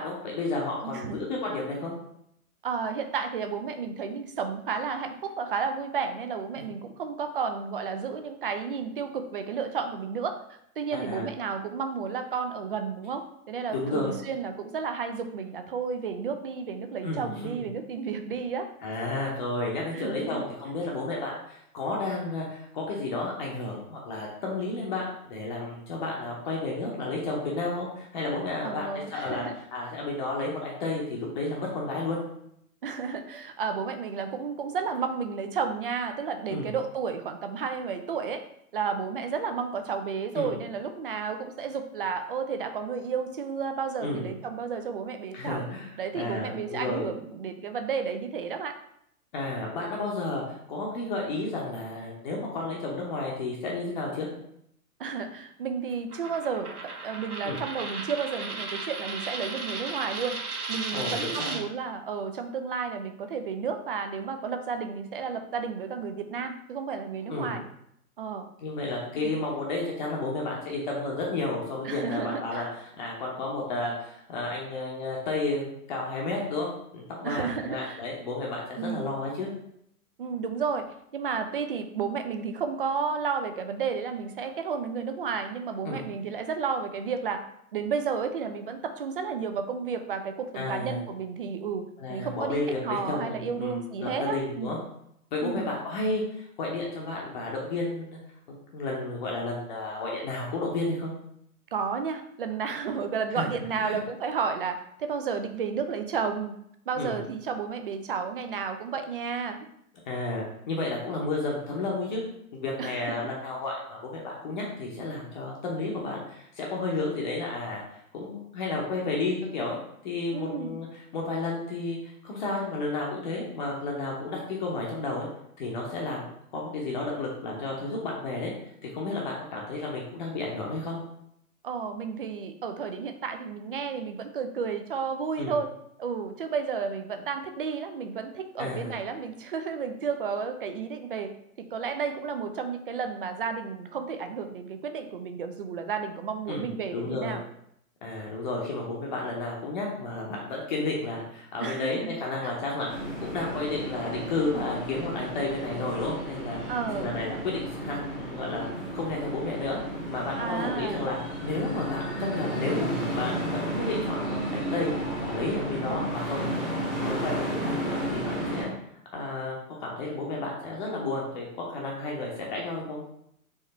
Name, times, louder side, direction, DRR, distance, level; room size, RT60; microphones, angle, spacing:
voice 1, 0.0-1.9 6.6-6.7 10.9-11.3 13.7-14.1 17.0-17.5 18.8-29.4 29.7-32.2 36.5-36.7 40.3-40.5 44.0-44.3 45.3-47.0 49.3-54.3 57.4-57.6 60.9-61.6 67.3-67.6 68.6-72.7 72.9-79.5 85.8-86.0 90.5-91.0 92.0-94.8 95.3-98.2 98.5-101.1 103.3-103.4 103.8-104.0 107.0-107.2 110.1-112.2 112.5-117.8 118.1-119.8 120.0-125.3 125.6-126.3 126.5-128.5 128.8-131.0 135.4-135.6 138.6-138.9 146.5-147.4 148.0-152.9 153.2-156.6 156.9-159.8 160.1-161.2 161.4-164.9 165.2-168.7 169.1-173.0, left 2 dB, 30° left, -2 dB, 0.8 m, -32 dB
voice 2, 0.8-1.2 2.6-10.4 10.8-18.7 19.9-20.4 28.6-29.6 32.8-38.4 38.7-45.6 46.0-48.7 55.0-60.4 60.7-67.6 68.2-68.5 69.2-69.4 71.8-72.6 77.2-78.0 78.8-79.1 80.2-80.9 81.1-87.4 87.7-94.8 95.4-95.7 101.7-106.6 106.9-109.7 112.8-113.2 120.3-120.8 131.6-135.7 136.0-141.3 141.6-147.4 151.6-152.1 152.4-152.5 156.7-157.1 160.4-161.1, right 6 dB, 40° right, 7 dB, 0.4 m, -32 dB
Coin (dropping), 56.1-61.6, right 3 dB, 85° right, 0.8 m, -35 dB
sound 1, 152.9-168.6, right 1 dB, ahead, 0.7 m, -33 dB
4.5 x 3.2 x 3.2 m, 0.73 s
figure-of-eight pair, 120°, 44 cm